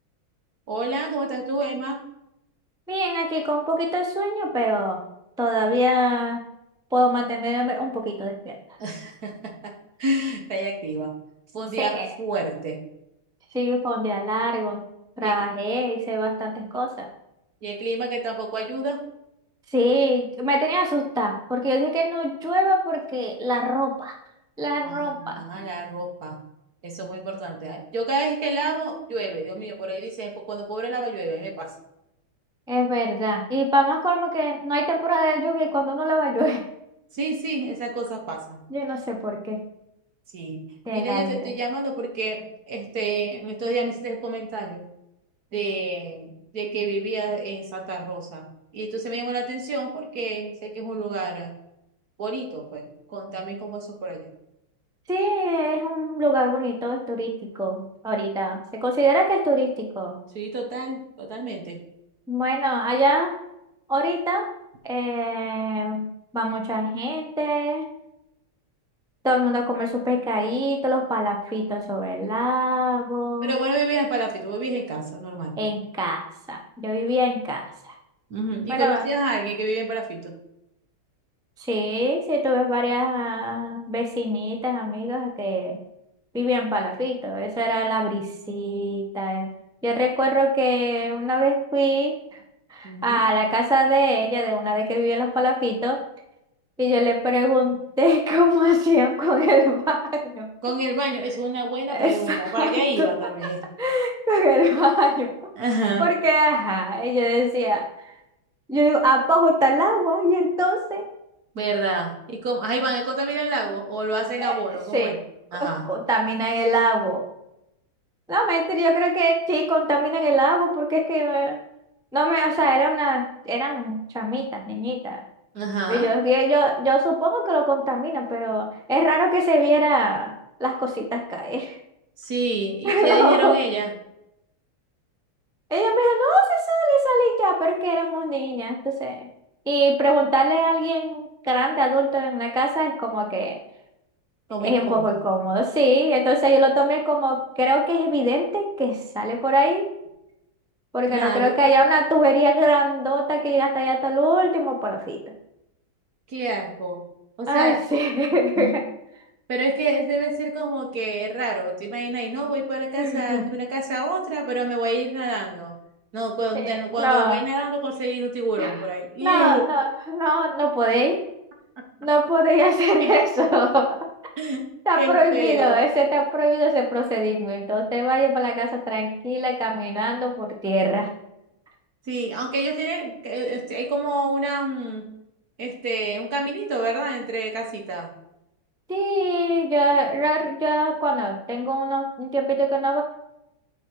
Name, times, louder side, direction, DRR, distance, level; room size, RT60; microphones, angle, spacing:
voice 1, 0.7-2.0 8.8-9.7 10.0-11.1 11.5-12.8 15.2-15.4 17.6-19.0 24.8-26.4 26.8-31.7 37.1-38.6 40.3-40.6 40.9-44.8 45.5-48.5 48.7-51.5 52.2-54.3 60.3-61.8 73.4-75.6 78.3-80.3 92.8-93.2 100.6-103.6 105.6-106.1 111.5-115.2 115.5-115.8 125.5-126.1 132.2-133.9 144.5-145.1 151.1-151.6 156.3-157.0 157.4-157.8 158.6-158.7 159.5-165.7 166.1-169.6 174.4-174.6 175.0-175.8 182.1-185.0 185.6-188.1, right 2 dB, 50° right, 2 dB, 1.6 m, -27 dB
voice 2, 2.9-5.0 5.4-6.4 6.9-8.6 11.8-12.1 13.5-14.8 15.2-17.1 19.7-24.1 24.6-25.3 32.7-36.6 38.7-39.6 40.9-41.5 55.1-60.2 62.3-63.3 63.9-64.5 64.8-66.1 66.3-67.8 69.2-73.6 75.6-77.9 78.7-79.0 81.6-85.8 86.3-89.5 89.8-92.4 92.7-96.0 96.8-100.5 101.9-102.7 103.0-103.1 103.8-105.3 106.0-108.1 108.7-111.1 114.4-114.6 114.9-115.1 115.6-117.2 118.3-121.6 122.1-125.2 125.9-130.3 130.6-131.8 132.8-133.5 135.7-139.3 139.7-143.6 144.6-149.9 150.9-155.2 157.5-158.8 163.0-163.4 166.5-167.4 168.6-168.7 169.2-171.2 172.0-174.0 174.9-181.1 188.9-193.0, right 1 dB, 5° right, 2 dB, 0.3 m, -22 dB
8.6 x 5.1 x 4.6 m, 0.84 s
omnidirectional pair, 2.4 m